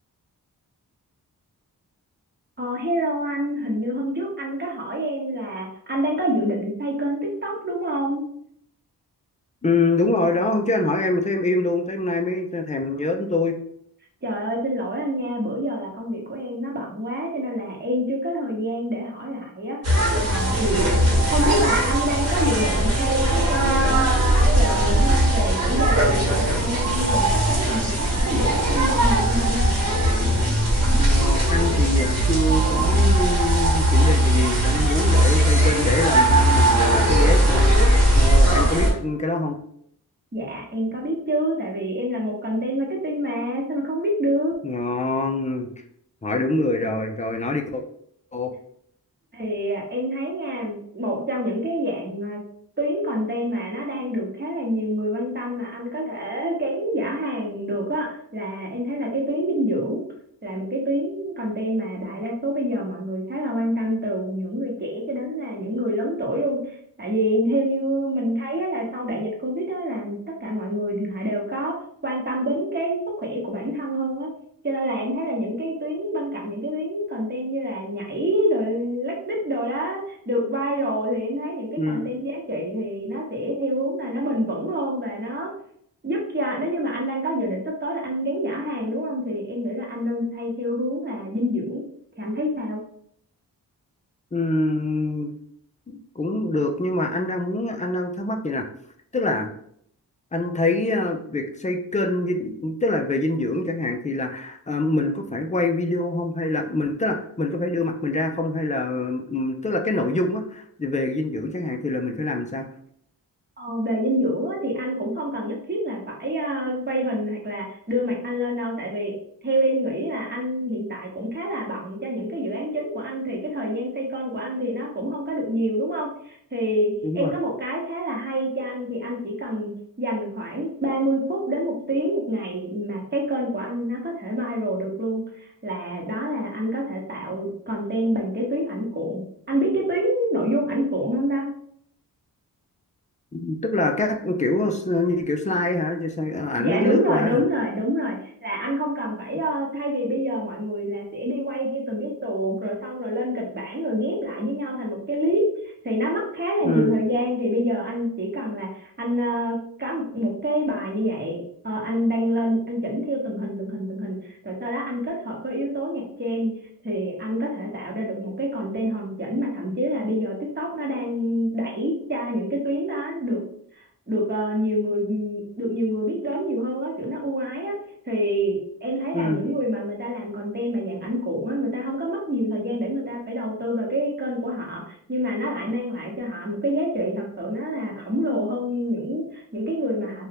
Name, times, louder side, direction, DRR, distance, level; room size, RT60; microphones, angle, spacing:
voice 1, 2.6-8.3 14.2-29.7 40.3-44.6 49.3-52.4 52.8-60.0 60.4-74.3 74.6-85.5 86.0-91.8 92.2-92.8 113.6-119.1 119.4-139.2 139.5-141.4 146.6-166.5 166.8-173.4 173.7-177.8 178.0-190.3, equal, 25° right, -1 dB, 1.1 m, -27 dB
voice 2, 9.6-13.6 31.0-39.6 44.6-45.7 46.2-47.8 48.3-48.5 81.8-82.0 94.3-95.3 95.9-98.7 99.1-99.5 100.3-112.7 127.0-127.3 143.3-147.4 156.6-156.9 179.1-179.4, left 2 dB, 20° left, 4 dB, 0.5 m, -25 dB
sound 1, 19.8-38.9, right 1 dB, 40° right, 1.2 m, -19 dB
2.6 x 2.3 x 3.4 m, 0.67 s
cardioid pair, 55°, 38 cm